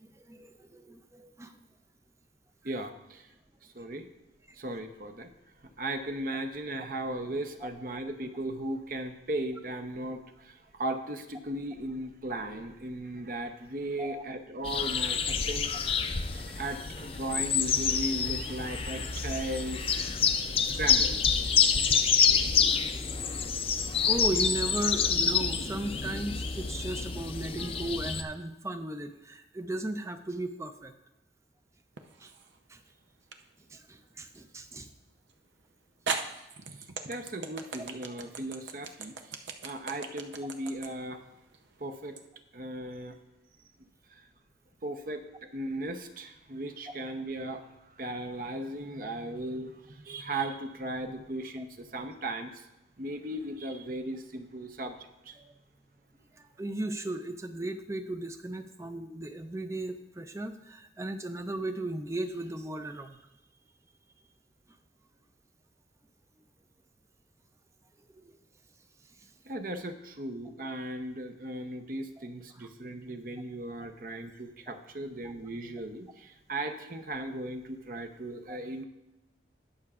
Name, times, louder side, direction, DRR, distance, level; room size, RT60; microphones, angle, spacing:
voice 1, 0.0-1.5 7.6-7.7 14.0-14.2 24.0-30.9 32.2-32.3 32.7-32.8 33.7-34.9 55.4-55.5 56.3-63.2 68.1-68.4 69.2-69.3 72.5-72.7 78.5-78.6, right 1 dB, 15° right, 8 dB, 0.5 m, -36 dB
voice 2, 2.6-3.3 3.7-4.1 4.5-5.3 5.6-20.1 20.7-22.0 36.8-41.2 41.8-42.2 42.5-43.2 44.1-44.3 44.8-45.2 45.5-52.7 53.0-55.4 69.5-78.8, right 1 dB, 50° right, 7 dB, 0.8 m, -37 dB
sound 1, 14.6-28.2, left 6 dB, 30° left, 0.5 m, -28 dB
sound 2, 32.0-32.6 33.3-33.4 35.3-35.4 36.1-42.3, right 5 dB, 85° right, 0.7 m, -38 dB
20.0 x 6.8 x 2.4 m, 0.97 s
head